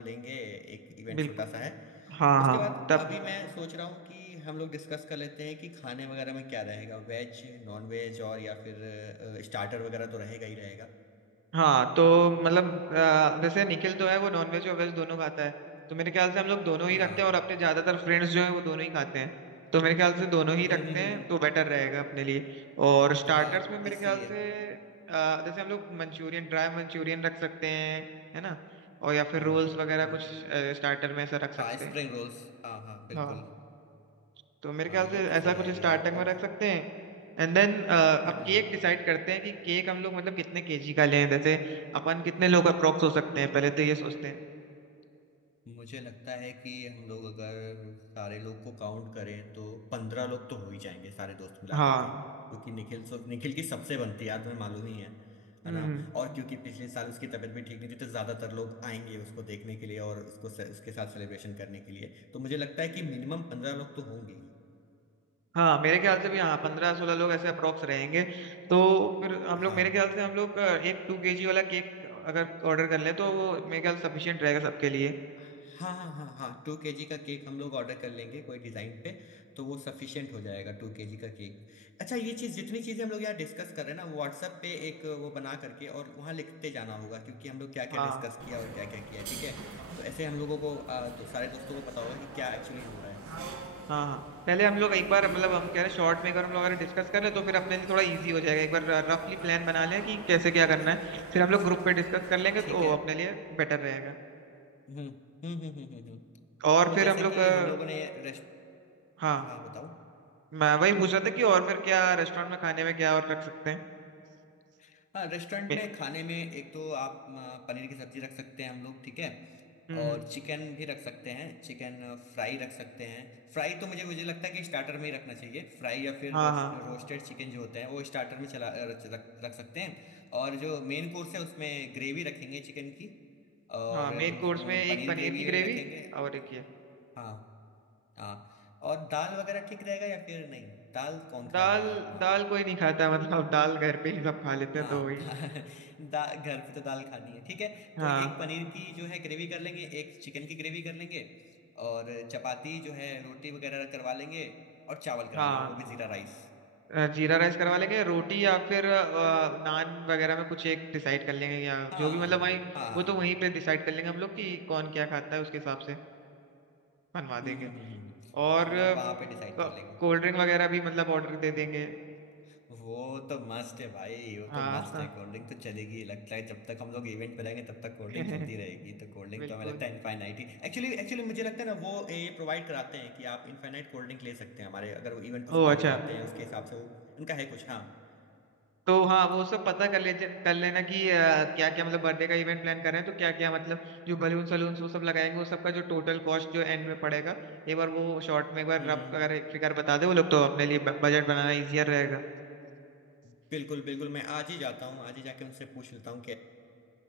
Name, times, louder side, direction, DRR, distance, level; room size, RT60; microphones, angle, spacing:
voice 1, 0.0-10.9 16.9-17.3 20.6-21.3 23.3-24.4 29.4-29.6 30.0-30.2 31.6-33.5 34.9-36.3 38.4-38.6 45.7-51.8 52.5-55.2 55.7-64.5 69.6-69.9 75.4-93.2 102.6-103.0 104.9-105.2 105.4-106.2 106.8-108.4 109.4-110.0 114.8-119.4 119.9-133.2 133.7-136.1 136.5-136.6 137.2-137.5 138.2-138.4 138.8-142.2 144.8-151.3 151.8-154.6 154.9-156.5 161.9-162.4 162.7-163.2 167.4-168.2 168.6-170.0 172.7-187.9 198.8-199.2 203.2-206.3, left 5 dB, 35° left, 11 dB, 0.3 m, -39 dB
voice 2, 2.1-2.6 2.9-3.0 11.5-15.5 15.9-19.3 19.7-22.4 22.8-24.8 25.1-28.0 28.3-28.6 29.0-31.9 33.1-33.4 34.6-36.3 36.6-36.8 37.4-44.4 51.7-52.1 55.6-56.0 65.5-75.1 87.9-88.2 93.9-94.2 94.5-104.1 106.6-107.7 109.2-109.5 110.5-113.8 115.7-115.8 119.9-120.2 126.3-126.7 133.9-135.8 136.1-136.6 141.5-145.2 148.0-148.3 155.3-155.7 156.9-162.6 162.9-166.0 167.1-167.7 168.3-169.0 169.6-169.7 170.0-172.0 174.5-175.1 178.1-178.5 179.4-179.8 185.5-186.0 188.9-193.8 194.1-197.4 197.7-202.2, right 6 dB, 55° right, 13 dB, 0.3 m, -27 dB
sound 1, 88.4-102.9, right 3 dB, 80° right, 0.7 m, -44 dB
15.0 x 10.0 x 2.5 m, 2.6 s
head